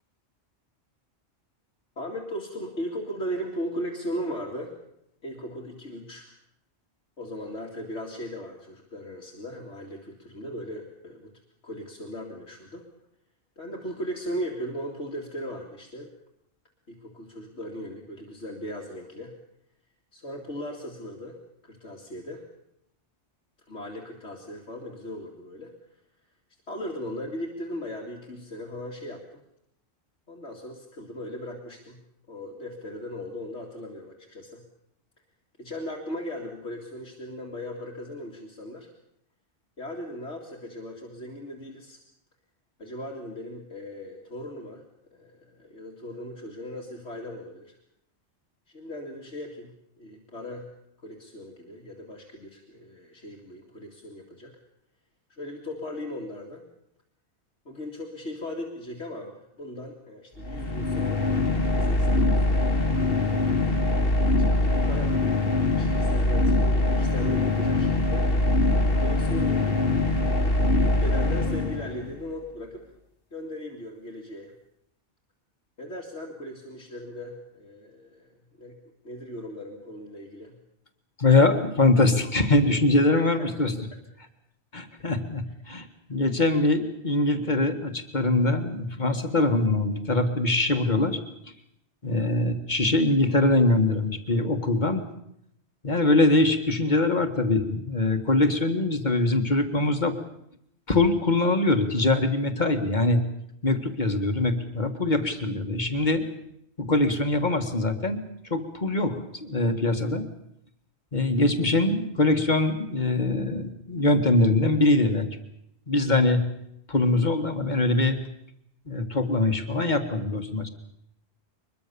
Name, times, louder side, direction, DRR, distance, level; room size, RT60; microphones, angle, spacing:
voice 1, 2.0-4.7 5.2-6.3 7.2-11.3 11.6-12.8 13.6-16.1 16.9-19.3 20.1-21.4 21.6-22.4 23.7-25.7 26.7-29.4 30.3-32.0 32.3-34.6 35.6-38.9 39.8-42.0 42.8-44.8 45.1-47.8 48.7-49.7 50.0-50.7 51.0-54.5 55.3-56.7 57.6-61.3 61.6-62.7 63.4-65.2 65.7-68.3 69.0-69.8 70.7-72.8 73.3-74.5 75.8-78.8 79.0-80.5 83.1-83.2, equal, 85° left, -1 dB, 2.8 m, -38 dB
sound 1, 60.4-72.2, left 2 dB, 55° left, 2.1 m, -23 dB
voice 2, 81.2-83.7 84.7-91.2 92.0-95.0 95.8-100.2 100.9-103.2 103.6-106.2 106.8-108.2 108.5-110.2 111.1-115.3 115.9-116.4 116.9-118.2 118.9-120.7, left 2 dB, 40° left, 7 dB, 2.1 m, -23 dB
23.5 x 22.0 x 7.0 m, 0.77 s
omnidirectional pair, 1.2 m